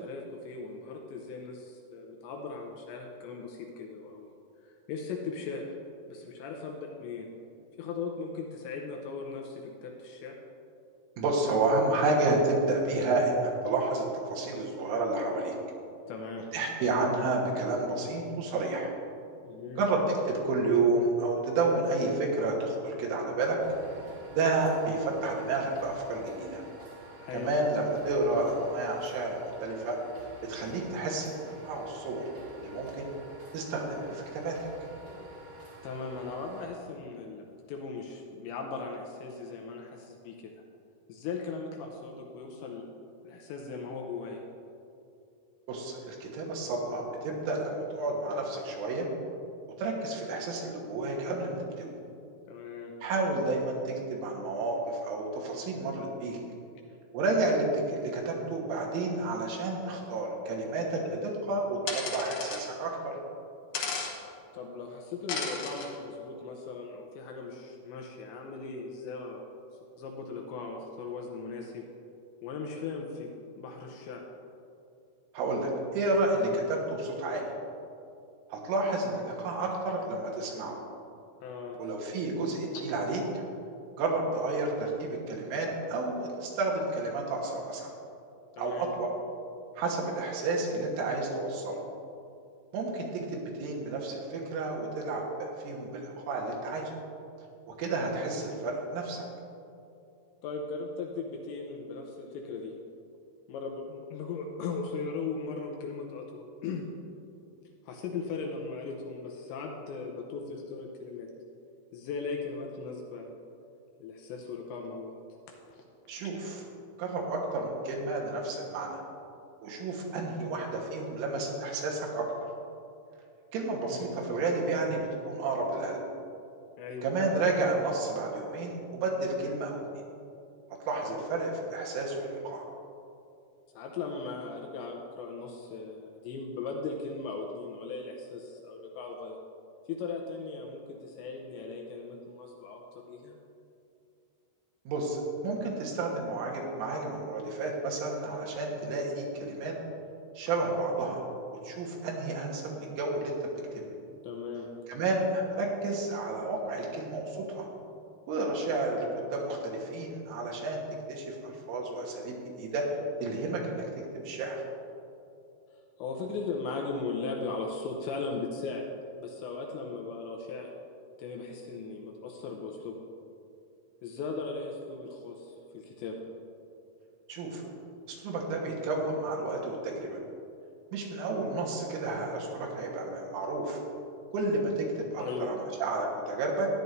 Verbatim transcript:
قراءة كافيه وانبهرت ازاي الناس بتعبر عن مشاعرها بكلام بسيط كده ومعروف. نفسي اكتب شعر بس مش عارف ابدأ منين. في خطوات ممكن تساعدني اطور نفسي في كتابة الشعر؟ بص، هو أهم حاجة تبدأ بيها إنك تلاحظ التفاصيل الصغيرة اللي حواليك تمام. وتحكي عنها بكلام بسيط وصريح. مهم. جرب تكتب كل يوم أو تدون أي فكرة تخطر كده على بالك، ده بيفتح دماغك لأفكار جديدة. ايوه. كمان لما تقرأ أنواع شعر مختلفة بتخليك تحس بالإيقاع والصور اللي ممكن تستخدمها في كتاباتك. تمام، انا اوقات بحس ان اللي بكتبه مش بيعبر عن احساسي زي ما انا حاسس بيه كده. ازاي الكلام يطلع صادق ويوصل الاحساس زي ما هو جوايا؟ بص، الكتابة الصادقة بتبدأ لما تقعد مع نفسك شوية وتركز في الإحساس اللي جواك قبل ما تكتبه. تمام. حاول دايما تكتب عن مواقف أو تفاصيل مرت بيك، وراجع اللي, بتك... اللي كتبته بعدين علشان تختار كلماتك بدقة وتوضح إحساسك أكتر. طب لو حسيت ان الايقاع مش مظبوط مثلا او في حاجه مش ماشيه، اعمل ايه؟ ازاي اظبط الايقاع واختار وزن مناسب وانا مش فاهم في بحر الشعر؟ هقولك اقرأ اللي كتبته بصوت عالي، هتلاحظ الإيقاع أكتر لما تسمعه. اه. ولو في جزء تقيل عليك جرب تغير ترتيب الكلمات أو تستخدم كلمات أقصر مثلا أو تمام. أطول حسب الإحساس اللي أنت عايز توصله. ممكن تكتب بيتين بنفس الفكرة وتلعب فيهم بالإيقاع اللي أنت عايزه، وكده هتحس الفرق بنفسك. طيب جربت اكتب بيتين بنفس الفكره دي، مره ب- بجمله قصيره ومره بكلمات اطول. حسيت الفرق لما قريتهم، بس ساعات بتوه في اختيار الكلمات. ازاي الاقي كلمات مناسبه للاحساس والايقاع مع بعض؟ شوف، جرب أكتر من كلمة لنفس المعنى وشوف أنهي واحدة فيهم لمست إحساسك أكتر. الكلمة البسيطة في الغالب يعني بتكون أقرب للقلب. ايوه. كمان راجع النص بعد يومين وبدل كلمة أو اتنين، هتلاحظ الفرق في الإحساس والإيقاع. ساعات لما ارجع اقرا النص قديم ببدل كلمه او اتنين والاقي الاحساس او الايقاع اتغير. في طريقه تانية ممكن تساعدني الاقي كلمات مناسبه اكتر ليها؟ بص، ممكن تستخدم معاجم معاجم المرادفات مثلا علشان تلاقي كلمات شبه بعضها وتشوف أنهي أنسب للجو اللي أنت بتكتبه. تمام. كمان ركز على وقع الكلمة وصوتها، واقرا شعر لكتاب مختلفين علشان تكتشف ألفاظ وأساليب جديدة تلهمك إنك تكتب الشعر. هو فكره المعاجم واللعب على الصوت فعلا بتساعد، بس اوقات لما بقرا شعر تاني بحس اني بتاثر باسلوبهم. ازاي اقدر الاقي اسلوبي الخاص في الكتابه؟ شوف، أسلوبك ده بيتكون مع الوقت والتجربة، مش من أول نص كده ه- أسلوبك هيبقى م- معروف. كل ما تكتب أكتر ايوه. عن مشاعرك وتجاربك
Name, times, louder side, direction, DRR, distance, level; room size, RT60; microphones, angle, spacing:
voice 1, 0.0-4.3 4.6-5.7 6.1-7.3 7.8-10.4 16.1-16.5 19.4-19.8 27.2-27.6 35.8-40.5 41.1-42.9 43.2-44.4 52.5-52.9 64.5-69.5 70.0-71.9 72.4-73.3 73.6-74.2 81.4-81.8 82.7-82.8 88.5-88.9 100.4-102.8 103.5-106.9 107.9-111.3 111.9-113.3 114.0-115.1 115.7-115.8 123.9-124.0 126.8-127.1 133.7-139.4 139.9-143.4 154.2-154.7 166.0-170.7 171.2-173.1 174.0-176.2 185.2-185.5, left 4 dB, 85° left, 1 dB, 2.7 m, -38 dB
voice 2, 11.2-15.5 16.5-18.9 19.8-23.6 24.4-26.6 27.3-30.0 30.4-32.2 32.6-33.1 33.5-34.7 45.7-49.1 49.8-52.0 53.0-56.4 57.1-63.2 75.3-77.5 78.5-80.8 81.8-83.4 84.0-87.9 88.6-89.1 89.8-91.8 92.7-96.9 97.7-99.2 116.1-116.6 117.0-119.0 119.6-122.2 123.5-126.0 127.0-129.8 130.9-132.7 144.9-149.7 150.4-151.2 151.6-153.4 153.8-153.9 154.9-157.7 158.3-160.8 161.1-162.9 163.2-163.9 164.1-164.6 177.3-177.6 178.1-180.2 180.9-183.8 184.3-186.7, right 2 dB, 80° right, -1 dB, 3.7 m, -31 dB
sound 1, 23.6-36.7, right 1 dB, 50° right, 1.9 m, -49 dB
sound 2, 61.9-62.6 63.7-64.1 65.3-65.9, left 5 dB, 70° left, 2.6 m, -34 dB
13.5 x 10.5 x 2.6 m, 2.6 s
omnidirectional pair, 5.6 m